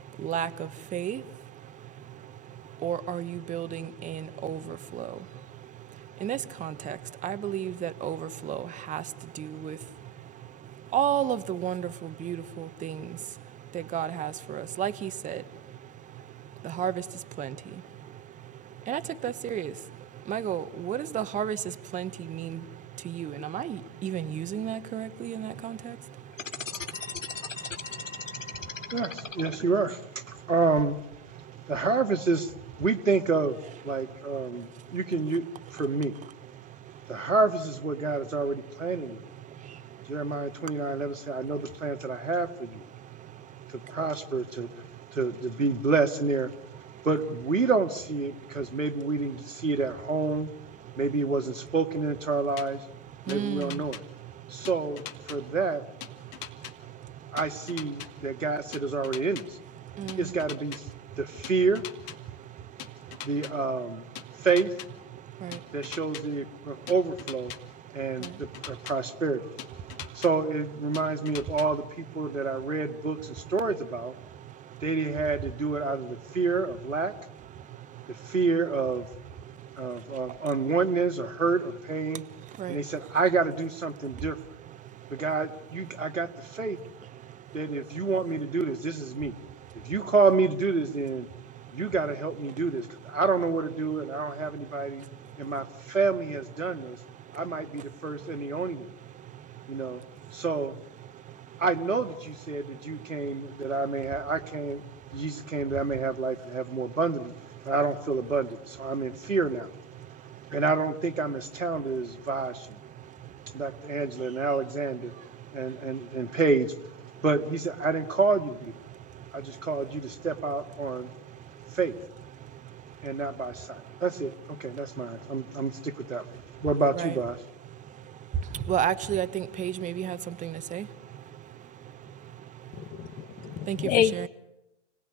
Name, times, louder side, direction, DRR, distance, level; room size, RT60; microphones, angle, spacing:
voice 1, 0.2-1.2 2.8-5.1 6.2-6.9 7.2-9.0 9.4-9.8 10.9-13.0 13.7-15.4 16.6-16.9 17.4-17.5 18.9-19.7 20.3-21.6 21.9-22.6 23.0-25.9 53.3-53.7 60.0-60.3 65.4-65.6 82.6-82.7 127.0-127.1 128.7-130.9 133.7-133.8, right 10 dB, 20° right, 14 dB, 1.4 m, -32 dB
sound 1, 26.3-29.9, left 4 dB, 80° left, 2.3 m, -37 dB
voice 2, 28.9-31.0 31.7-32.5 32.8-33.6 33.8-35.4 35.7-36.1 37.1-39.3 40.1-42.8 43.7-44.7 45.1-46.5 47.0-50.5 51.0-52.8 53.3-54.0 54.5-55.8 57.3-59.6 60.2-60.8 61.2-61.8 63.2-64.0 64.4-64.7 65.7-67.5 67.9-69.4 70.1-74.1 74.8-77.1 78.1-79.1 79.8-82.2 82.7-84.4 85.1-86.8 87.5-89.3 89.7-91.3 91.7-95.1 95.4-97.0 97.3-98.9 99.7-100.0 100.3-100.7 101.6-104.8 105.1-107.3 107.7-109.7 110.5-112.8 113.5-115.1 115.5-116.7 117.2-118.7 119.3-121.1 121.7-122.0 123.0-127.4, right 4 dB, 85° right, 8 dB, 2.2 m, -28 dB
sound 2, 52.6-52.7 53.3-54.0 54.6-55.4 56.0-56.7 57.4-58.1 58.7-59.4 60.1-60.8 61.4-62.2 62.8-63.5 64.2-64.9 65.5-66.2 66.9-67.6 68.2-68.9 69.6-70.3 70.9-71.7, left 12 dB, 45° left, 2.9 m, -40 dB
voice 3, 132.7-134.3, left 9 dB, 25° left, 16 dB, 1.0 m, -28 dB
30.0 x 19.5 x 9.8 m, 0.89 s
figure-of-eight pair, 105°, 37 cm